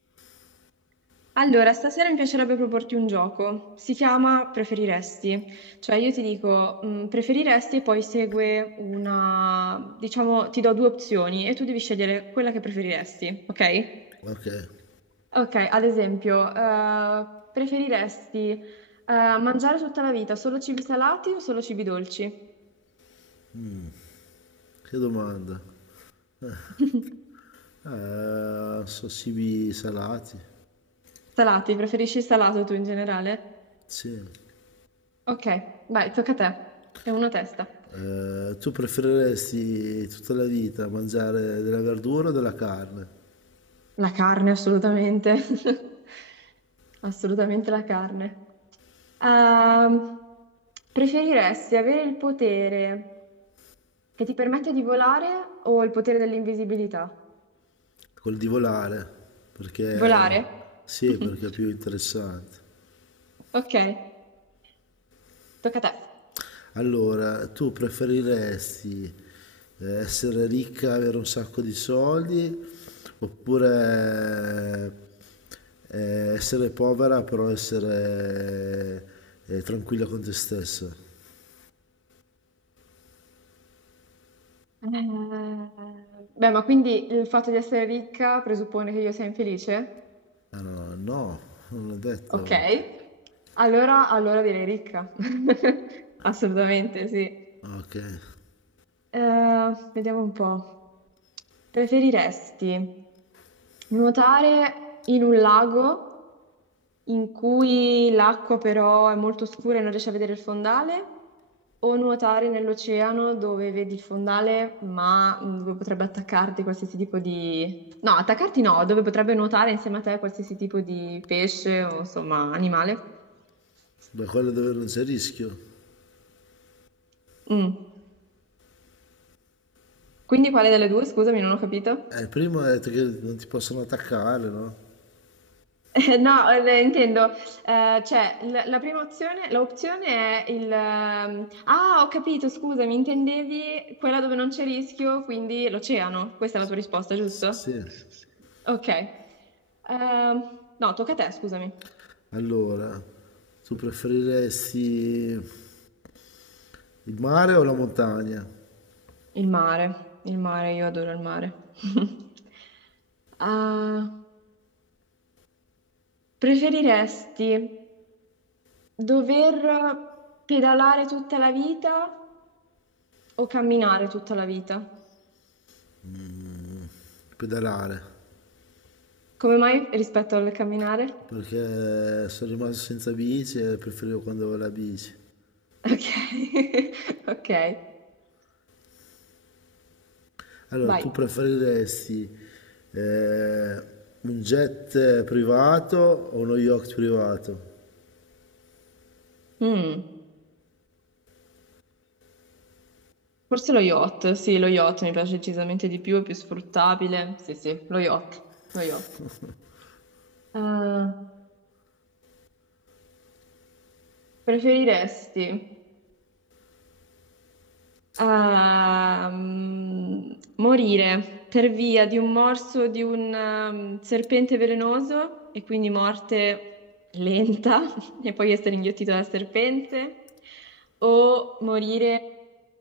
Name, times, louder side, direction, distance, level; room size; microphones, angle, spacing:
voice 1, 1.4-13.9 15.3-17.3 17.6-18.6 19.1-22.4 26.8-27.0 31.4-33.4 35.3-35.6 35.9-36.6 37.1-37.7 44.0-46.3 47.0-48.3 49.2-50.1 50.9-53.0 54.2-57.1 59.9-60.4 63.5-64.0 65.6-66.0 84.8-89.9 92.3-92.9 93.6-95.8 96.2-97.3 99.1-100.7 101.7-103.0 103.9-104.8 105.1-106.0 107.1-111.1 111.8-117.8 118.0-123.0 127.5-127.8 130.3-132.0 135.9-147.6 148.7-149.1 149.9-150.5 150.8-151.7 159.3-160.0 160.2-161.5 161.8-162.1 163.4-164.1 166.4-167.7 169.0-170.0 170.5-172.1 173.4-174.9 179.4-181.2 185.8-187.8 190.8-191.0 199.6-200.1 203.5-208.2 208.7-209.0 210.5-211.2 214.5-215.6 218.2-225.3 225.7-226.6 227.1-230.1 230.5-230.7 231.0-232.2, right 3 dB, 60° right, 1.0 m, -22 dB
voice 2, 14.2-14.7 23.5-23.9 24.9-25.6 26.4-26.7 27.8-30.4 33.9-34.3 36.9-37.0 37.9-43.1 58.2-59.1 59.6-60.4 60.9-62.4 66.4-69.1 69.8-74.9 75.9-79.0 79.5-80.9 90.5-91.4 91.7-92.6 97.6-98.3 124.1-125.6 132.1-134.7 147.3-147.9 152.3-153.0 153.7-155.6 157.1-158.5 176.0-176.9 177.4-178.1 181.3-185.1 190.5-192.3 192.9-193.9 194.2-197.6 208.7-209.5, left 3 dB, 85° left, 0.9 m, -26 dB
30.0 x 26.5 x 6.3 m
head